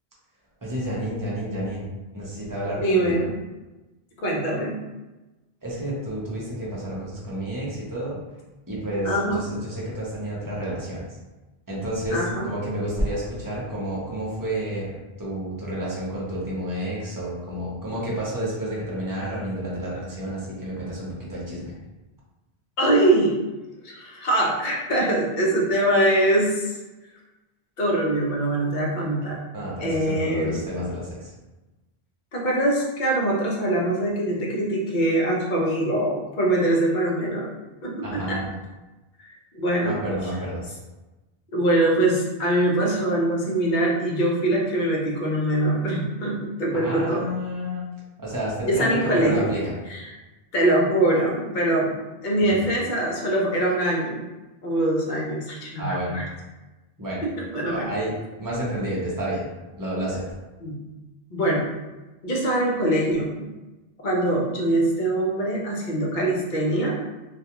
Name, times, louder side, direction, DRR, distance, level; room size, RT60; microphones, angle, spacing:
voice 1, 0.6-1.9 2.1-3.0 5.6-8.2 8.7-11.0 11.7-21.7 29.5-31.3 38.0-38.5 39.8-40.6 46.7-47.8 48.2-49.7 52.4-52.7 55.8-56.2 57.0-57.2 57.7-58.1 58.4-59.5 59.8-60.2, right 1 dB, 25° right, -6 dB, 0.6 m, -30 dB
voice 2, 2.8-3.3 4.2-4.8 9.0-9.4 12.1-12.5 22.8-23.3 23.8-26.8 27.8-29.4 29.8-30.6 32.3-37.5 37.8-38.4 39.5-40.0 41.5-47.3 48.6-49.5 49.9-50.1 50.5-51.9 52.2-54.2 54.6-56.3 57.2-57.9 60.6-60.8 61.3-61.7 62.2-63.5 64.0-67.0, right 1 dB, 55° left, -3 dB, 0.7 m, -23 dB
2.3 x 2.3 x 2.8 m, 1.1 s
omnidirectional pair, 1.1 m